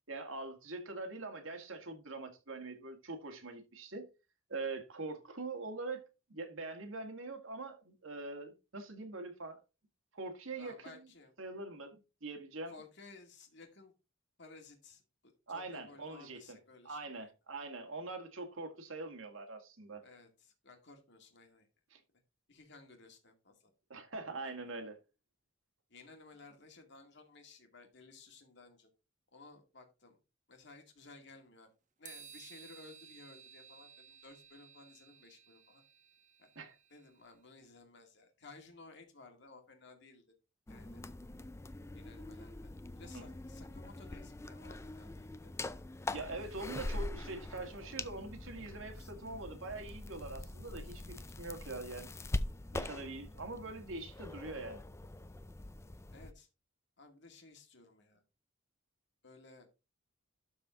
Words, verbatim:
Yani ağlatacak kadar değil ama gerçekten çok dramatik bir animeydi. Böyle çok hoşuma gitmişti. Ee, korku olarak beğendiğim bir anime yok ama e, nasıl diyeyim böyle fa- korkuya Ha, yakın belki. sayılır mı diyebileceğim. Korkuya yakın Parazit, Tokyo Aynen Ghoul onu falan diyecektim. desek öyle söyleyeyim. Aynen aynen. Onlar da çok korku sayılmıyorlar aslında. Evet. Ben korkmuyorsun aynen yani. İki kan görüyorsun en fazla. Aynen öyle. Yeni animelerde işte Dungeon Meshi, ben Delicious in Dungeon. Ona baktım. Mesela hiç güzel gelmiyor. Ne bir şeyleri öldür ya öldür ya falan dedim. Dört bölüm falan izledim, beş bölüm falan. Ya, dedim abi bunu izlenmez yani. Kaiju no sekiz vardı, o fena değildi. Yani yeni animelerde. Bir de Sa- Sakamoto Days bir tane fena değildi. Ya evet onun da çok sürekli karşıma çıkıyor da onu bir türlü izlemeye fırsatım olmadı. Bayağı iyi diyorlar aslında da hiçbir fikrim yok ya yani. Ne kadar iyi. Ama böyle değişik de duruyor yani. Evet. Abi bir de şey istiyorum ya. Böyle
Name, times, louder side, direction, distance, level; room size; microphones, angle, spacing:
voice 1, 0.1-4.1 4.5-9.6 10.1-11.0 11.4-12.7 15.5-16.6 16.9-20.0 21.9-22.0 23.9-24.9 36.6-36.7 43.1-43.2 46.1-52.1 52.7-54.8, right 3 dB, 90° right, 1.9 m, -43 dB
voice 2, 10.6-11.3 12.7-13.9 14.4-17.3 20.0-21.7 22.5-23.7 24.4-24.5 25.9-28.9 29.3-30.2 30.5-31.7 32.0-35.8 36.4-36.5 36.9-40.2 40.7-41.0 42.0-45.5 56.1-56.5 57.0-58.2 59.2-59.7, left 3 dB, 60° left, 2.2 m, -57 dB
sound 1, 32.0-37.3, right 6 dB, 40° right, 1.2 m, -56 dB
sound 2, 40.7-56.3, left 2 dB, 15° left, 0.4 m, -43 dB
12.0 x 4.3 x 3.7 m
head